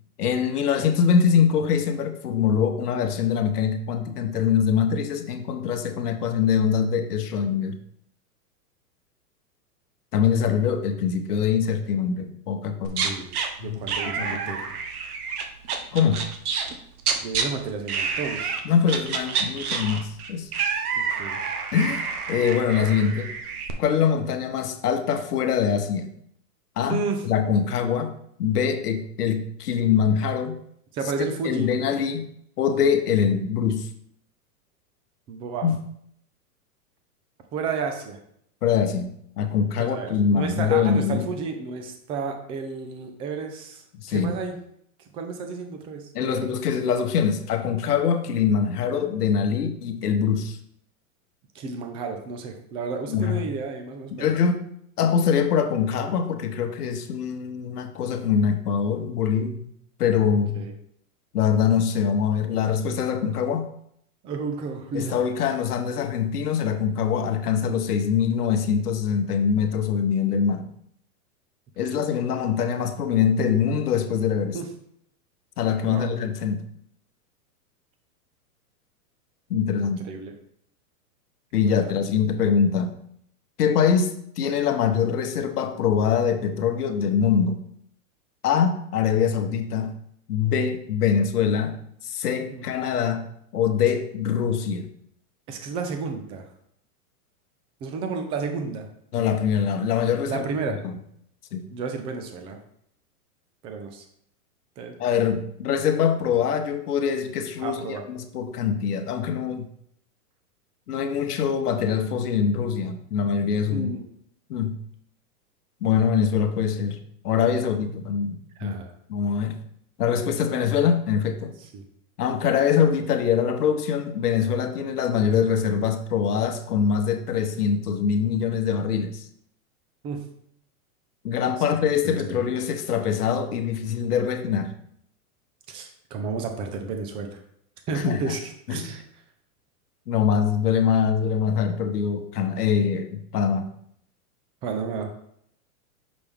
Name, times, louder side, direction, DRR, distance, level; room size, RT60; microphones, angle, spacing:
voice 1, 0.2-7.8 10.1-13.1 13.6-13.8 14.2-14.4 15.9-16.2 18.6-20.5 21.7-23.3 23.8-26.1 26.8-28.1 28.4-30.6 31.2-32.3 32.6-33.9 35.6-35.8 38.6-41.3 44.0-44.4 46.1-50.6 53.1-53.4 54.1-54.6 55.0-59.7 60.0-60.6 61.3-63.7 64.9-70.7 71.8-74.6 75.6-76.6 79.5-80.0 81.5-82.9 83.6-87.6 88.4-90.0 90.3-91.8 92.0-93.3 93.5-94.9 99.1-101.0 101.5-101.6 105.0-109.6 110.9-113.9 114.5-114.8 115.8-118.8 119.1-119.6 120.0-121.5 122.2-129.3 131.2-134.7 137.9-138.4 138.7-138.9 140.1-143.7, left 7 dB, 80° left, 7 dB, 1.0 m, -23 dB
sound 1, 12.8-13.5 13.9-16.7 17.0-17.4 17.9-18.6 18.9-23.7, right 6 dB, 70° right, 1.1 m, -28 dB
voice 2, 13.6-14.7 17.2-18.4 21.0-21.4 26.9-27.2 30.9-31.7 32.8-32.9 35.3-35.7 37.5-38.2 39.8-43.8 44.1-44.5 45.1-46.5 51.5-54.3 60.5-60.7 64.2-65.2 71.8-72.2 74.5-74.7 75.9-76.1 80.0-80.3 81.6-81.9 92.5-92.6 95.5-96.5 97.8-98.9 100.3-100.8 101.7-102.6 103.6-104.0 104.8-105.0 107.6-108.0 113.7-114.1 118.6-118.9 121.7-121.9 130.0-130.3 132.0-132.4 135.7-137.4 137.9-139.0 144.6-145.1, right 5 dB, 15° right, 5 dB, 0.3 m, -32 dB
6.0 x 5.3 x 3.5 m, 0.69 s
hypercardioid pair, 125°, 45 cm